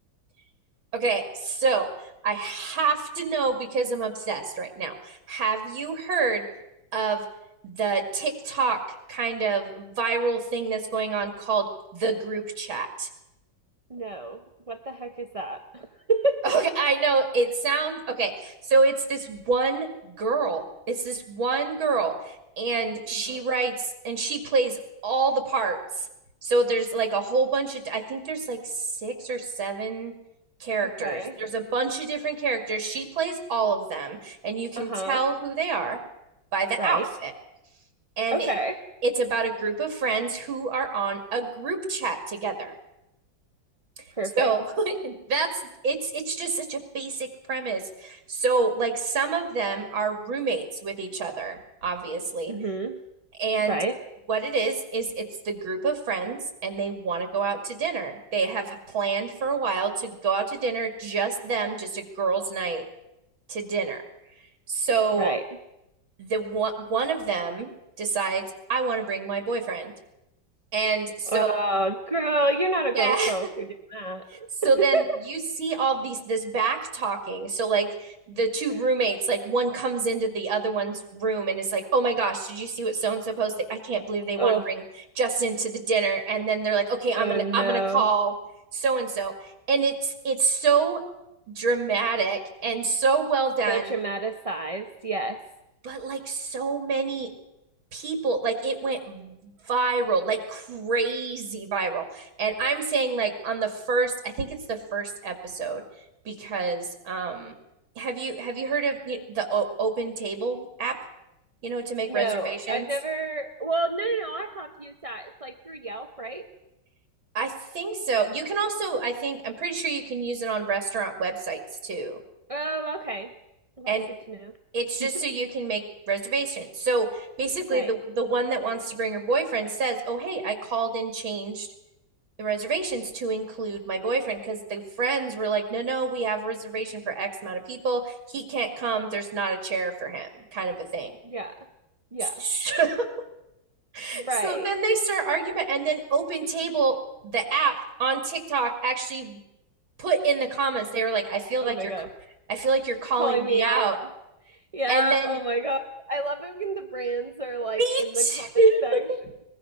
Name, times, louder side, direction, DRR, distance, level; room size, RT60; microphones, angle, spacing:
voice 1, 0.9-6.4 6.9-7.2 7.6-8.8 9.1-13.1 16.4-25.8 26.4-30.1 30.6-36.0 36.5-37.3 38.2-38.5 39.0-42.8 44.4-52.5 53.4-53.8 54.3-62.8 63.5-64.0 64.7-65.3 66.2-67.7 68.0-69.9 70.7-71.7 72.9-73.4 74.6-84.8 85.1-88.3 88.7-91.0 91.5-93.9 95.8-97.3 97.9-105.8 106.2-107.5 108.0-111.0 111.6-112.9 117.3-122.2 123.9-124.1 124.7-131.7 132.4-141.2 142.2-143.0 143.9-147.0 147.2-149.4 150.0-151.9 152.5-154.0 154.9-155.4 157.8-159.0, right 4 dB, 80° right, 6 dB, 3.4 m, -27 dB
voice 2, 13.9-14.4 14.7-16.4 23.3-23.4 31.0-31.4 34.8-35.2 36.8-37.1 38.3-38.8 44.2-44.5 52.5-53.0 53.7-54.0 65.1-65.4 71.3-74.2 74.6-75.2 78.7-78.8 84.4-84.7 87.2-88.1 93.7-95.4 112.1-116.5 122.5-123.3 123.8-123.9 124.3-124.5 125.0-125.1 127.7-127.9 141.2-141.5 142.1-142.4 144.1-144.7 151.6-152.1 153.2-154.0 154.7-155.8 156.1-158.5 158.8-159.0, right 2 dB, 30° right, 5 dB, 0.6 m, -28 dB
22.5 x 21.0 x 6.2 m, 0.89 s
omnidirectional pair, 2.2 m